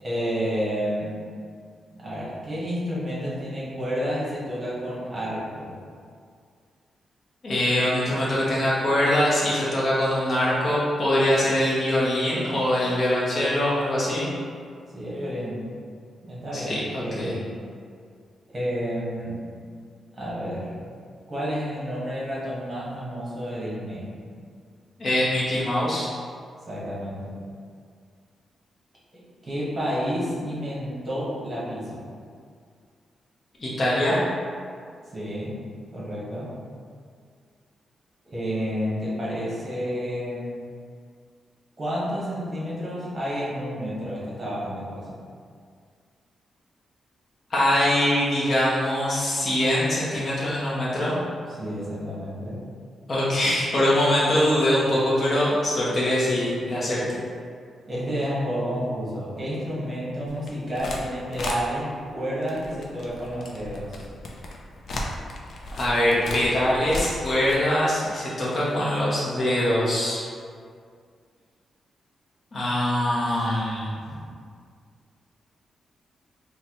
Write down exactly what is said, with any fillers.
Em, a ver, ¿qué instrumento tiene cuerdas y se toca con arco? Eh, un instrumento que tenga cuerdas y se toca con un arco podría ser el violín o el violonchelo o algo así. Sí, el violín. Está bien, Sí, el ok. violín. Em, a ver, ¿cuál es el nombre del ratón más famoso de Disney? Eh, Mickey Mouse. Exactamente. ¿Qué país inventó la pizza? Italia. Sí, correcto. Eh, ¿te parece cuántos centímetros hay en un metro? Esto está bastante fácil. Hay, digamos, cien centímetros en un metro. Sí, exactamente. Ok, por un momento dudé un poco, pero suerte que sí, le acerté. Este es un poco confuso. ¿Qué instrumento musical tiene pedales y cuerdas y se toca con los dedos? A ver, pedales, cuerdas y se toca con los dedos. Ah,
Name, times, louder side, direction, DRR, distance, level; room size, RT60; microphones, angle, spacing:
voice 1, 0.0-1.1 1.9-5.7 14.9-15.7 16.2-17.4 18.5-19.5 20.1-20.8 21.3-24.1 26.7-27.3 29.1-32.0 35.1-35.6 35.9-36.5 38.3-40.6 41.8-45.2 51.6-52.6 57.9-64.1, equal, 25° right, -7 dB, 1.1 m, -30 dB
voice 2, 7.4-14.3 16.5-17.4 25.0-26.1 33.6-34.2 47.5-51.2 53.1-57.2 65.8-70.2 72.5-74.0, left 1 dB, 35° left, -7 dB, 0.8 m, -23 dB
sound 1, 60.3-61.0 61.3-61.6 62.4-67.5, left 1 dB, 55° left, 0.4 m, -35 dB
4.0 x 2.2 x 2.9 m, 2.1 s
wide cardioid pair, 140°, 0 cm